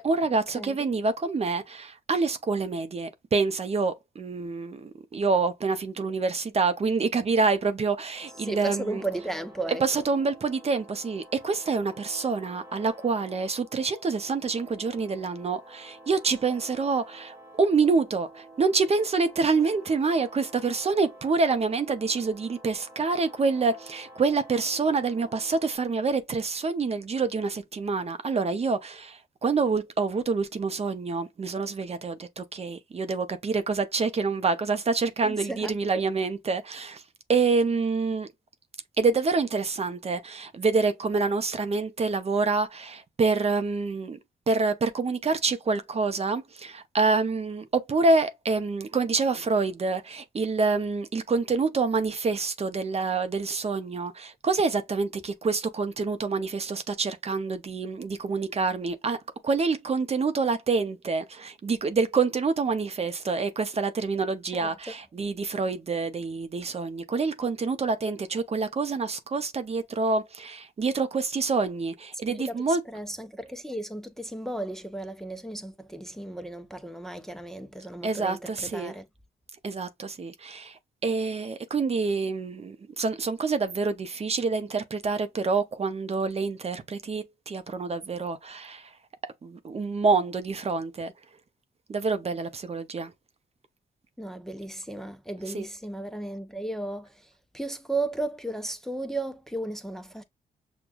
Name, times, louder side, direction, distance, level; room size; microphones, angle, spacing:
voice 1, 0.0-9.0 9.8-37.0 37.3-38.3 39.0-44.2 44.5-59.2 59.4-72.8 78.0-78.9 79.6-88.9 89.4-91.1 91.9-93.1 95.5-95.7, right 4 dB, 40° right, 0.6 m, -27 dB
voice 2, 0.5-0.9 8.4-10.1 35.2-35.7 64.5-64.8 72.3-79.1 94.2-100.2, right 2 dB, 5° left, 0.5 m, -35 dB
sound 1, 8.1-25.8, right 1 dB, 15° right, 1.3 m, -49 dB
6.1 x 2.2 x 2.3 m
cardioid pair, 70°, 16 cm